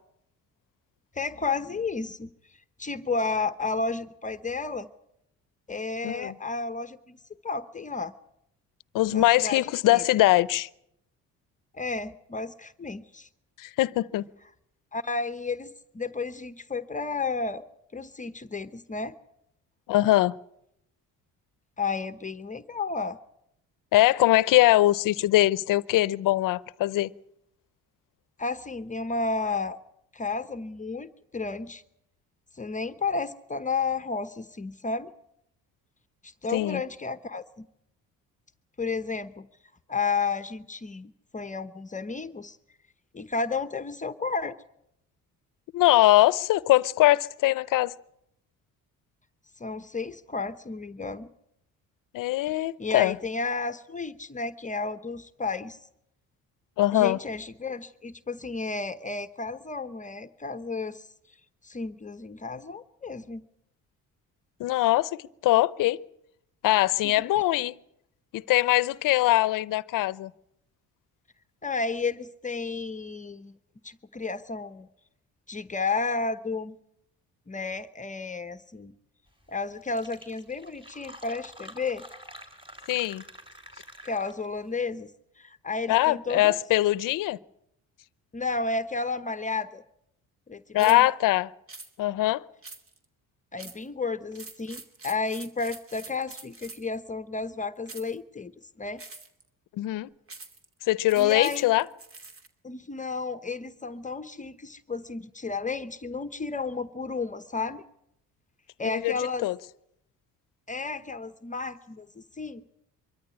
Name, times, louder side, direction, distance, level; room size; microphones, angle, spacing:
voice 1, 1.1-2.3 2.8-4.9 5.7-7.2 7.4-8.1 9.1-10.0 11.7-13.3 14.9-17.6 17.9-19.2 21.8-23.2 28.4-29.8 30.1-31.8 32.5-35.1 36.2-37.7 38.8-39.5 39.9-42.6 43.1-44.6 49.6-51.3 52.4-55.8 56.9-61.1 61.6-63.4 67.0-67.1 71.6-73.5 73.8-74.9 75.5-76.8 77.5-78.9 79.5-82.0 84.0-85.1 85.4-86.6 88.3-89.8 90.5-91.1 93.5-98.5 98.8-99.0 101.2-101.8 102.6-107.8 108.8-109.5 110.7-112.6, left 4 dB, 25° left, 1.0 m, -32 dB
voice 2, 6.0-6.3 8.9-10.7 13.6-14.3 19.9-20.4 23.9-27.1 36.5-36.8 45.7-47.9 52.1-53.2 56.8-57.2 64.6-66.0 66.6-67.8 68.3-70.3 82.9-83.2 85.9-87.4 90.7-91.5 92.0-92.4 99.8-100.1 100.9-101.8 108.9-109.6, left 16 dB, 75° left, 0.7 m, -22 dB
Fill (with liquid), 79.5-79.6 79.8-84.6, equal, 15° right, 3.3 m, -47 dB
sound 1, 90.8-91.1 91.7-91.9 92.6-93.1 93.6-93.9 94.3-96.9 97.9-98.2 99.0-99.4 100.3-100.7 101.1-102.5, right 3 dB, 40° right, 2.6 m, -45 dB
24.0 x 14.0 x 9.8 m
cardioid pair, 85°, 33 cm